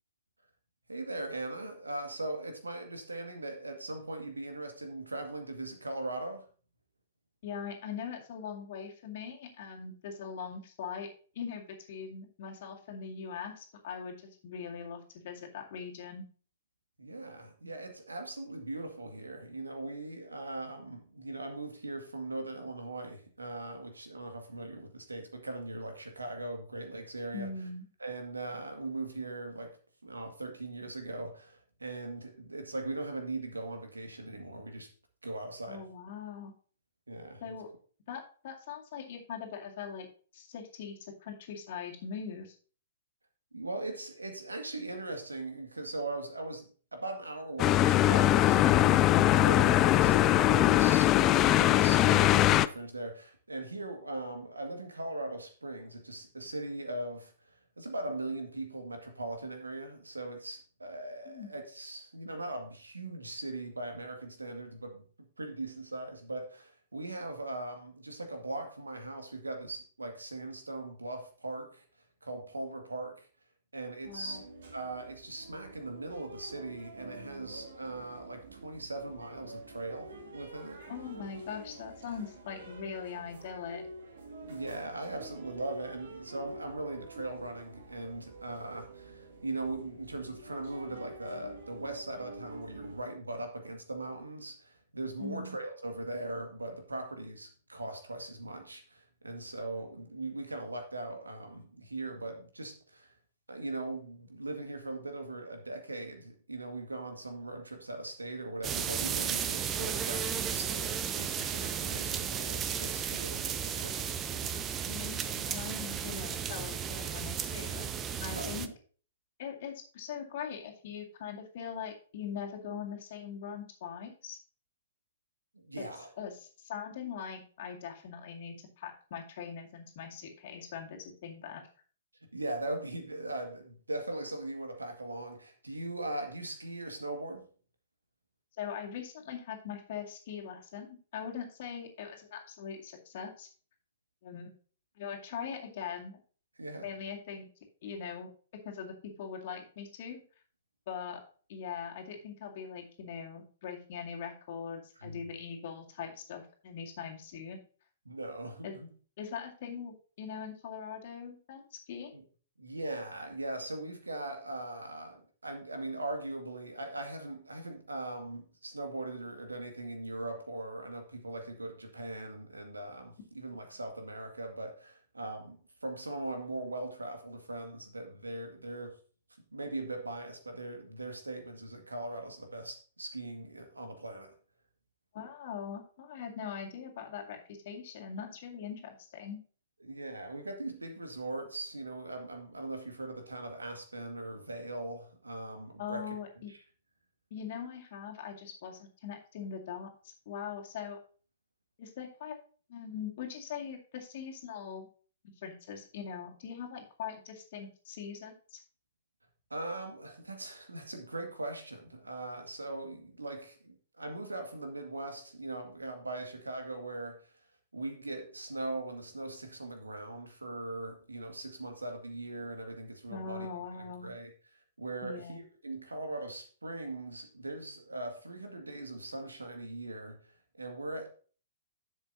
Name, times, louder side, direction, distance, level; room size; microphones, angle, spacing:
voice 1, 0.9-6.5 17.0-27.5 28.0-29.8 30.0-34.9 35.2-35.9 37.1-37.4 43.5-71.9 72.2-73.3 73.7-74.4 74.7-80.8 84.5-103.1 103.5-114.0 118.4-118.8 125.5-126.1 132.3-137.5 146.6-146.9 155.0-155.2 158.1-158.9 162.1-162.2 162.6-179.0 179.5-184.3 189.8-196.2 196.5-196.6 209.5-217.3 217.7-223.5 223.8-230.3 230.6-231.1, right 2 dB, 80° right, 1.9 m, -40 dB
voice 2, 7.4-11.1 11.3-16.2 27.3-27.9 35.7-36.5 37.4-37.7 38.1-40.1 40.3-42.6 61.3-61.5 74.0-74.4 80.9-83.9 95.2-95.6 114.9-118.7 119.4-124.4 125.8-125.9 126.2-131.7 138.6-143.5 144.2-144.5 145.0-146.2 146.8-147.5 147.8-148.3 148.6-150.2 150.9-151.2 151.5-157.6 158.6-158.7 159.2-162.1 185.1-189.4 195.8-196.5 197.3-201.0 201.8-202.4 202.7-204.9 205.4-208.6 223.1-224.1 225.0-225.4, left 7 dB, 45° left, 2.2 m, -41 dB
sound 1, 47.6-52.7, left 13 dB, 25° left, 0.4 m, -22 dB
Fancy Restaurant (atmosphere), 74.0-93.0, right 2 dB, 60° right, 1.9 m, -48 dB
sound 2, 108.6-118.7, right 8 dB, 20° right, 0.7 m, -34 dB
11.0 x 7.3 x 2.8 m
figure-of-eight pair, 115°, 0 cm